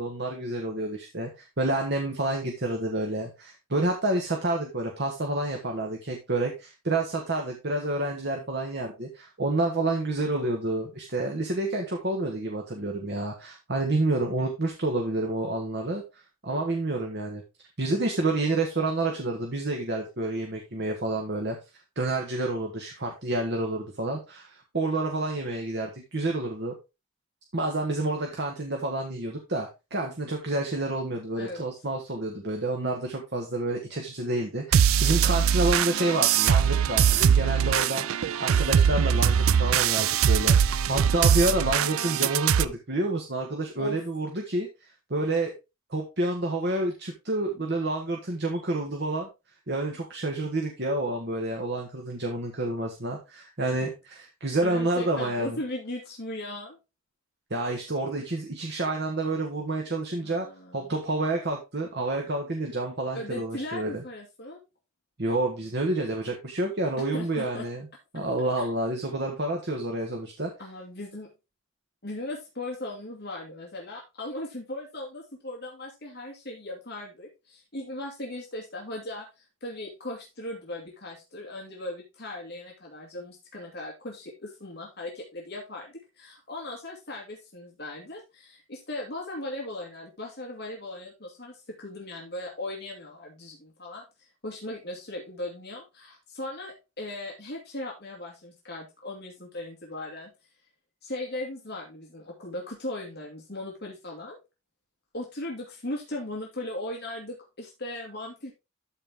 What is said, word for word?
Onlar güzel oluyordu işte. Böyle annem falan getirirdi böyle. Böyle hatta biz satardık böyle. Pasta falan yaparlardı. Kek, börek. Biraz satardık. Biraz öğrenciler falan yerdi. Onlar falan güzel oluyordu. İşte lisedeyken çok olmuyordu gibi hatırlıyorum ya. Hani bilmiyorum, unutmuş da olabilirim o anları. Ama bilmiyorum yani. Bizde de işte böyle yeni restoranlar açılırdı. Biz de giderdik böyle yemek yemeye falan böyle. Dönerciler olurdu, şu farklı yerler olurdu falan. Oralara falan yemeğe giderdik. Güzel olurdu. Bazen bizim orada kantinde falan yiyorduk da kantinde çok güzel şeyler olmuyordu. Böyle Evet. tost mouse oluyordu böyle. Onlar da çok fazla böyle iç açıcı değildi. Bizim kantin alanında şey vardı, langırt vardı. Biz genelde orada arkadaşlarla langırt falan oynardık böyle. Hatta bir ara langırtın camını kırdık, biliyor musun? Arkadaş öyle bir Of. vurdu ki böyle top bir anda havaya çıktı. Böyle langırtın camı kırıldı falan. Yani çok şaşırdıydık ya o an böyle ya. O langırtın camının kırılmasına. Yani güzel anlardı ama Gerçekten nasıl yani. bir güç bu ya? Ya işte orada iki, iki kişi aynı anda böyle vurmaya çalışınca hop top havaya kalktı. Havaya kalkınca cam falan kırılmıştı Ödettiler mi böyle. parası? Yo, biz ne ödeyeceğiz? Yapacak bir şey yok yani. Oyun bu yani. Allah Allah. Biz o kadar para atıyoruz oraya sonuçta. Aha, bizim bizim de spor salonumuz vardı mesela. Ama spor salonunda spordan başka her şeyi yapardık. İlk bir başta girişte işte hoca tabii koştururdu böyle birkaç tur. Önce böyle bir terleyene kadar, canımız çıkana kadar koşu, ısınma hareketleri yapardık. Ondan sonra serbestsiniz derdi. İşte bazen voleybol oynardık. Başlarda voleybol oynadım da sonra sıkıldım yani. Böyle oynayamıyorlar düzgün falan. Hoşuma gitmiyor, sürekli bölünüyor. Sonra e, hep şey yapmaya başlamıştık artık on birinci sınıftan itibaren. Şeylerimiz vardı bizim okulda, kutu oyunlarımız, Monopoly falan. Otururduk sınıfça Monopoly oynardık, işte vampir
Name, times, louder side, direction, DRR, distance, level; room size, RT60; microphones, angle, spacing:
voice 1, 0.0-17.4 17.8-21.6 21.9-26.7 27.5-45.5 45.9-49.3 49.7-55.6 57.5-60.5 60.7-64.0 65.2-67.9 68.1-70.5, right 2 dB, 50° right, 2 dB, 1.4 m, -29 dB
sound 1, 34.7-42.6, right 8 dB, 75° right, 0.4 m, -22 dB
voice 2, 54.6-56.8 60.2-61.0 63.1-64.6 67.0-67.7 68.6-68.7 70.6-71.3 72.0-100.3 101.0-104.4 105.1-108.5, left 1 dB, 50° left, -1 dB, 2.3 m, -38 dB
13.0 x 4.4 x 3.6 m, 0.26 s
head